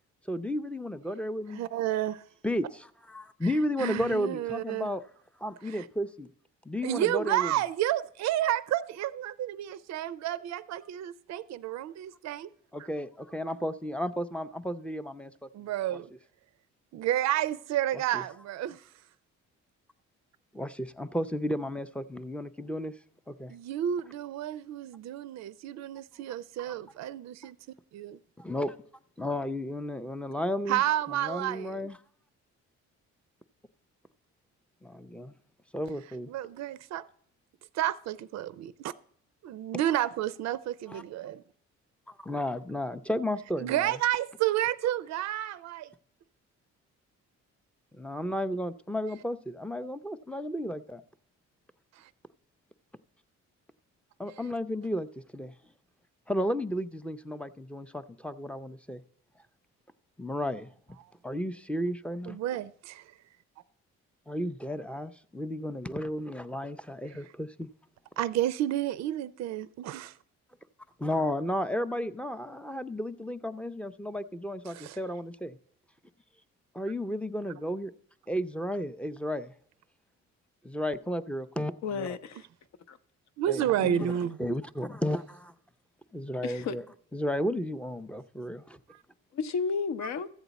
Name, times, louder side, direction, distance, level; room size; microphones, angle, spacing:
voice 1, 0.3-1.6 2.4-5.0 5.4-6.3 6.7-7.6 12.7-15.5 15.9-16.0 17.9-18.2 20.5-22.9 23.3-23.5 28.4-28.8 29.2-30.8 31.1-32.0 34.8-35.3 35.7-36.3 39.9-40.0 40.9-41.0 42.1-44.0 47.9-51.0 54.2-55.5 56.3-59.0 60.2-60.7 61.2-62.4 64.3-67.7 71.0-75.6 76.7-77.9 78.3-79.5 80.6-82.1 83.5-83.9 84.4-85.5 86.1-86.8 87.1-88.8, equal, 5° left, 0.4 m, -33 dB
voice 2, 1.6-2.2 3.8-4.9 5.7-5.8 6.8-12.5 15.5-16.1 16.9-18.8 23.5-27.6 27.9-28.2 30.7-31.9 36.3-37.0 37.7-38.9 39.4-41.4 43.6-45.9 62.3-63.0 68.2-70.1 74.7-75.0 83.4-84.4, right 12 dB, 65° right, 0.4 m, -30 dB
voice 3, 81.8-82.4 82.9-83.0 83.8-84.0 86.4-86.7 89.3-90.3, left 5 dB, 65° left, 0.7 m, -32 dB
13.5 x 8.0 x 4.0 m
cardioid pair, 90°, 30 cm